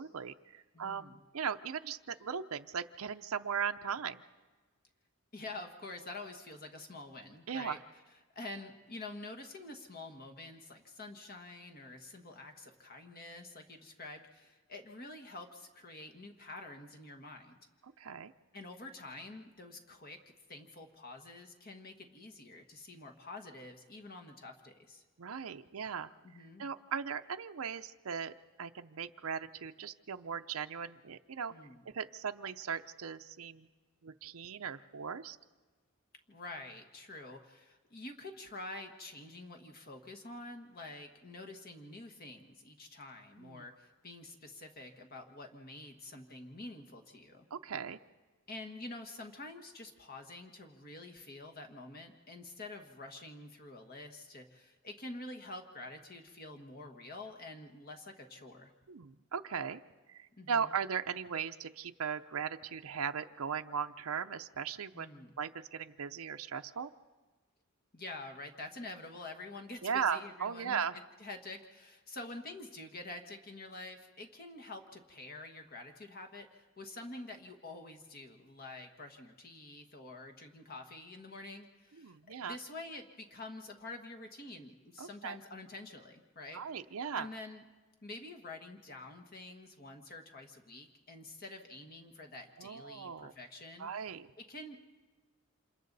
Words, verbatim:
Absolutely. Um, Mhm. you know, even just the little things like getting somewhere on time. Yeah, of course, that always feels like a small win, Yeah. right? And, you know, noticing the small moments like sunshine or simple acts of kindness, like you described, it really helps create new patterns in your mind. Okay. And over time, those quick, thankful pauses can make it easier to see more positives, even on the tough days. Right. Yeah. hmm Now, are there any ways that I can make gratitude just feel more genuine? y- You know, if it suddenly starts to seem routine or forced? Right, true. You could try changing what you focus on, like noticing new things each time Mm. or being specific about what made something meaningful to you. Okay. And, you know, sometimes just pausing to really feel that moment instead of rushing through a list, uh, it can really help gratitude feel more real and less like a chore. Hmm. Okay. Now, are there any ways to keep a gratitude habit going long term, especially when hmm life is getting busy or stressful? Yeah, right. That's inevitable. Everyone gets Yeah. busy, Oh, everyone yeah. gets hectic. So when things do get hectic in your life, it can help to pair your gratitude habit with something that you always do, like brushing your teeth or drinking coffee in the morning. Hmm. Yeah. This way it becomes a part of your routine, Okay. sometimes unintentionally, right? Right. Yeah. And then maybe writing down things once or twice a week instead of aiming for that daily Oh, perfection. right. It can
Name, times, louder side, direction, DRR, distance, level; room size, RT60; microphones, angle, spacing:
voice 1, 0.0-4.2 7.5-7.8 18.0-18.3 25.2-26.1 26.6-28.3 28.6-31.5 31.9-33.7 34.0-35.4 43.4-43.6 47.5-48.0 58.9-59.8 60.1-65.1 65.4-66.9 69.8-71.0 82.0-82.6 85.0-85.4 86.5-87.3 92.6-93.3 93.8-94.3, right 7 dB, 85° right, 7 dB, 0.6 m, -38 dB
voice 2, 0.7-1.2 5.3-7.8 8.3-17.6 18.5-20.2 20.5-25.0 26.2-26.6 31.5-31.8 36.3-47.5 48.5-58.7 60.3-60.7 64.9-65.3 67.9-86.6 87.1-87.6 88.0-93.9 94.4-94.8, left 2 dB, 45° left, 4 dB, 1.4 m, -48 dB
29.0 x 27.0 x 4.1 m, 1.3 s
head